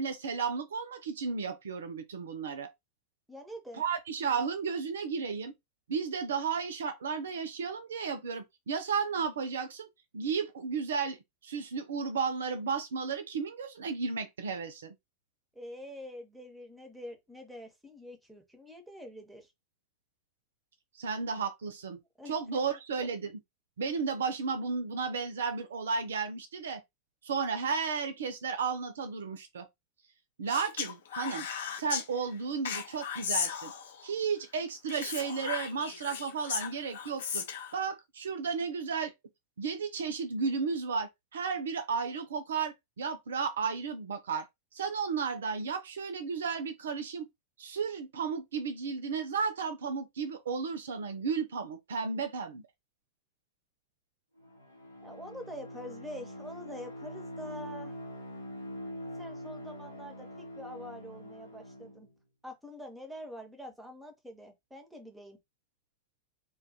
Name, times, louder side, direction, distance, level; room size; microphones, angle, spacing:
voice 1, 0.0-2.7 3.8-5.5 5.9-9.9 10.1-11.2 11.4-14.9 21.0-22.0 22.3-23.4 23.8-26.8 27.2-29.7 30.4-31.5 31.7-33.7 34.0-37.4 37.7-39.1 39.6-44.5 44.7-47.3 47.6-52.6, right 5 dB, 65° right, 0.4 m, -33 dB
voice 2, 3.3-3.8 15.5-19.5 22.2-22.6 55.0-58.0 59.2-62.1 62.4-65.4, equal, 5° right, 0.7 m, -45 dB
Speech, 30.5-32.0 32.6-34.1 34.9-37.8, left 7 dB, 60° left, 0.4 m, -36 dB
Bowed string instrument, 54.4-62.1, equal, 90° left, 0.8 m, -44 dB
2.3 x 2.1 x 2.6 m
figure-of-eight pair, 90°, 0 cm